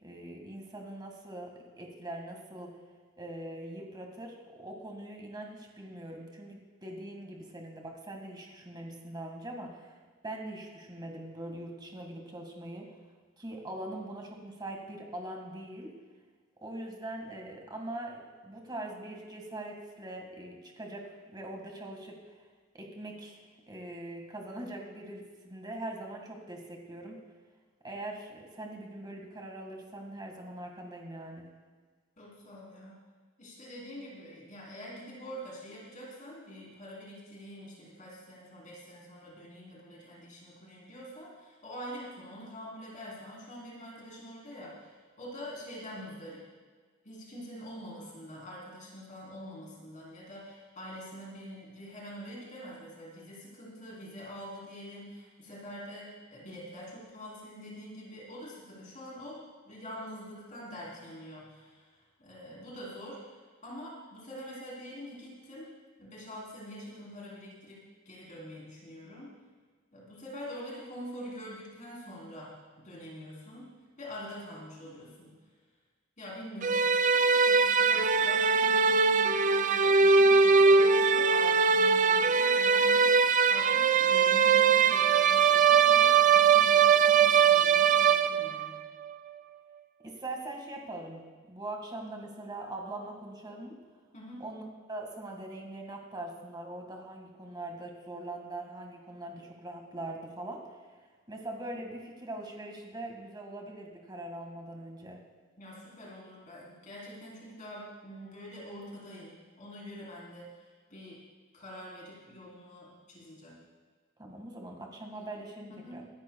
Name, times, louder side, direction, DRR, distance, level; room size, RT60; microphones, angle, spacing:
voice 1, 0.0-2.7 3.2-10.0 10.2-12.9 13.4-15.9 16.6-22.4 22.7-23.4 23.7-27.2 27.8-31.5 90.0-91.2 91.5-93.8 94.4-100.6 101.3-105.2 114.2-116.0, right 1 dB, 20° right, 1 dB, 1.8 m, -42 dB
voice 2, 32.2-33.0 33.4-46.4 47.0-69.3 69.9-73.7 74.0-75.3 76.2-88.7 94.1-94.4 105.6-110.6 110.9-111.2 111.5-113.6 115.8-116.0, equal, 35° left, -5 dB, 3.7 m, -45 dB
sound 1, 76.6-88.7, right 5 dB, 35° right, 0.4 m, -22 dB
23.5 x 12.0 x 2.3 m, 1.5 s
head